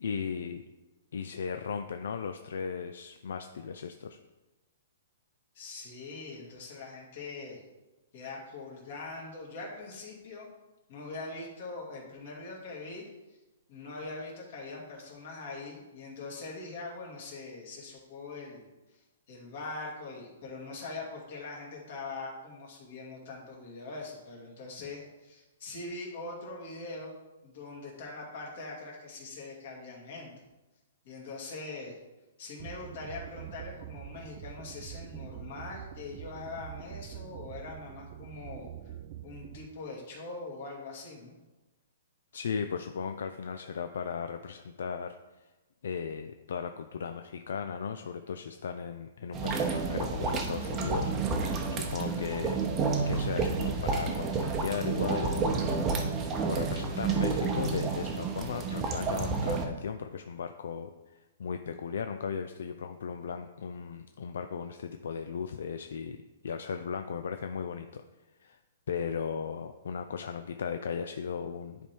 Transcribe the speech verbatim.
y, y se rompen, ¿no? Los tres mástiles estos. Sí, entonces la gente queda colgando. Yo al principio no había visto, el primer video que vi, no había visto que habían personas ahí. Y entonces dije, ah, bueno, se, se chocó el, el barco, y, pero no sabía por qué la gente estaba como subiendo tantos videos de eso. Pero entonces sí vi otro video donde está la parte de atrás que sí se ve que había gente. Y entonces sí me gustaría preguntarle como un mexicano si eso es normal que ellos hagan eso o era nada más como un tipo de show o algo así, ¿no? Sí, pues supongo que al final será para representar eh, toda la cultura mexicana, ¿no? Sobre todo si están en, en un país como que, que, o sea, que para la atención porque es un barco muy peculiar. Nunca había visto yo, por ejemplo, un, blan, un, un barco con este tipo de luces y, y al ser blanco me parece muy bonito. Pero una cosa no quita de que haya sido un,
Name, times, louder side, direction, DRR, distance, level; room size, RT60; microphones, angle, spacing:
voice 1, 0.0-0.6 1.1-4.2 42.3-45.5 45.8-52.6 53.1-55.6 56.5-68.0 68.4-68.6 68.9-71.8, left 6 dB, 75° left, 7 dB, 0.4 m, -36 dB
voice 2, 5.5-7.6 8.1-10.5 10.9-13.1 13.7-19.0 19.3-27.2 27.4-30.3 31.0-32.0 32.4-38.9 39.2-41.4 52.0-52.3, left 3 dB, 50° left, -3 dB, 2.3 m, -42 dB
sound 1, 32.6-39.7, right 11 dB, 35° right, 0.3 m, -45 dB
sound 2, 49.3-59.7, right 4 dB, 20° right, 0.7 m, -30 dB
10.0 x 3.4 x 4.5 m, 1.1 s
hypercardioid pair, 165°, 0 cm